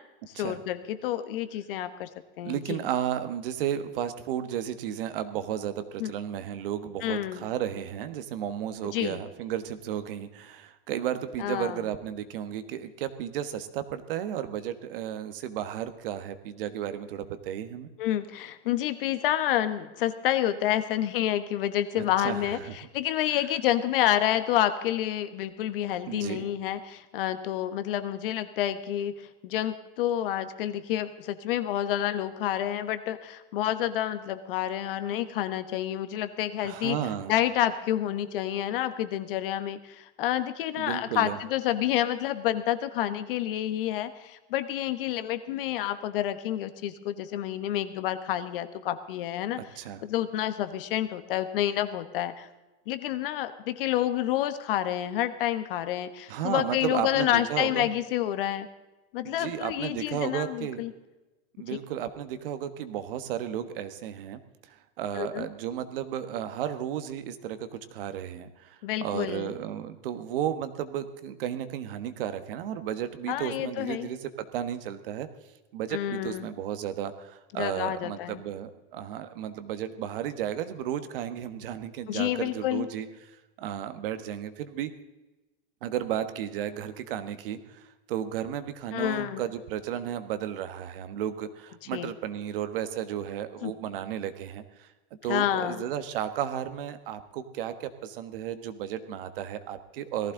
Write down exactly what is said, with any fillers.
अच्छा। स्टोर करके, तो ये चीज़ें आप कर सकते हैं। लेकिन जी। अ, जैसे फ़ास्ट फ़ूड जैसी चीज़ें अब बहुत ज़्यादा हुँ, प्रचलन में हैं, लोग बहुत हुँ। खा रहे हैं, जैसे मोमोज़ हो जी। गया, फिंगर चिप्स हो गईं, कई बार तो पिज़्ज़ा बर्गर हाँ। आपने देखे होंगे कि क्या पिज़्ज़ा सस्ता पड़ता है और बजट अ, से बाहर का है? पिज़्ज़ा के बारे में थोड़ा बताइए हमें। हुँ। जी, पिज़्ज़ा सस्ता ही होता है, ऐसा नहीं है कि बजट से बाहर अच्छा। में है। लेकिन वही है कि जंक में आ रहा है तो आपके लिए बिल्कुल भी हेल्दी जी। नहीं है। अ, तो मतलब मुझे लगता है कि जंक तो आजकल देखिए सच में बहुत ज़्यादा लोग खा रहे हैं, बट बहुत ज़्यादा मतलब खा रहे हैं और नहीं खाना चाहिए। मुझे लगता है एक हेल्दी हाँ, डाइट आपकी होनी चाहिए, है ना? आपकी दिनचर्या में। अ, देखिए ना, बिल्कुल। खाते तो सभी हैं, मतलब बनता तो खाने के लिए ही है। बट ये है कि लिमिट में आप अगर रखेंगे उस चीज़ को, जैसे महीने में एक दो बार खा लिया तो काफ़ी है, है ना? अच्छा। मतलब उतना सफिशिएंट होता है, उतना इनफ होता है। लेकिन ना देखिए लोग रोज़ खा रहे हैं, हर टाइम खा रहे हैं। हाँ, सुबह कई मतलब लोगों का तो आपने देखा नाश्ता ही होगा मैगी से हो रहा है। जी, मतलब आपने ये देखा चीज़ है ना होगा कि बिल्कुल। जी। बिल्कुल, आपने देखा होगा कि बहुत सारे लोग ऐसे हैं अ हुँ, अ, हुँ। जो मतलब अ, हर रोज़ ही इस तरह का कुछ खा रहे हैं और बिल्कुल। अ, तो वो मतलब क कहीं न कहीं हानिकारक है ना और बजट भी तो हाँ, ये उसमें तो है ही। धीरे-धीरे से पता नहीं चलता है। बजट भी तो उसमें हुँ, बहुत ज़्यादा ज़्यादा आ अ, जाता है। मतलब अ, हाँ, मतलब बजट बाहर ही जाएगा जब रोज़ खाएँगे हम जाने के जी, जाकर जो बिल्कुल। रोज़ ही अ, बैठ जाएँगे। फिर भी अगर बात की जाए घर के खाने की, तो घर में भी खानों हुँ, का जो प्रचलन है बदल रहा है। हम लोग जी। मटर पनीर और वैसा जो है हुँ, वो बनाने लगे हैं। तो हाँ। ज़्यादा शाकाहार में आपको क्या-क्या पसंद है जो बजट में आता है आपके और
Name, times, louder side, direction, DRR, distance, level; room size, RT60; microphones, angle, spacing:
voice 1, 0.3-2.1 2.4-2.9 6.0-6.1 7.0-7.4 8.9-9.2 11.4-11.8 18.0-37.0 37.3-49.6 50.0-52.5 52.9-58.7 59.1-60.9 65.2-65.5 68.8-69.6 73.3-74.1 75.9-76.5 77.5-78.4 82.1-82.9 88.9-89.4 91.9-92.1 93.6-93.7 95.3-95.8, left 12 dB, 55° left, 10 dB, 1.2 m, -29 dB
voice 2, 2.4-17.9 22.0-22.7 23.3-23.4 26.1-26.5 36.6-37.3 40.8-41.4 49.8-50.0 56.3-57.9 59.2-60.8 61.6-64.4 64.7-75.3 75.7-83.1 83.6-84.9 85.8-94.9 95.2-100.3, right 10 dB, 55° right, 11 dB, 1.3 m, -33 dB
18.5 x 14.5 x 3.8 m, 1.1 s
supercardioid pair, 175°, 33 cm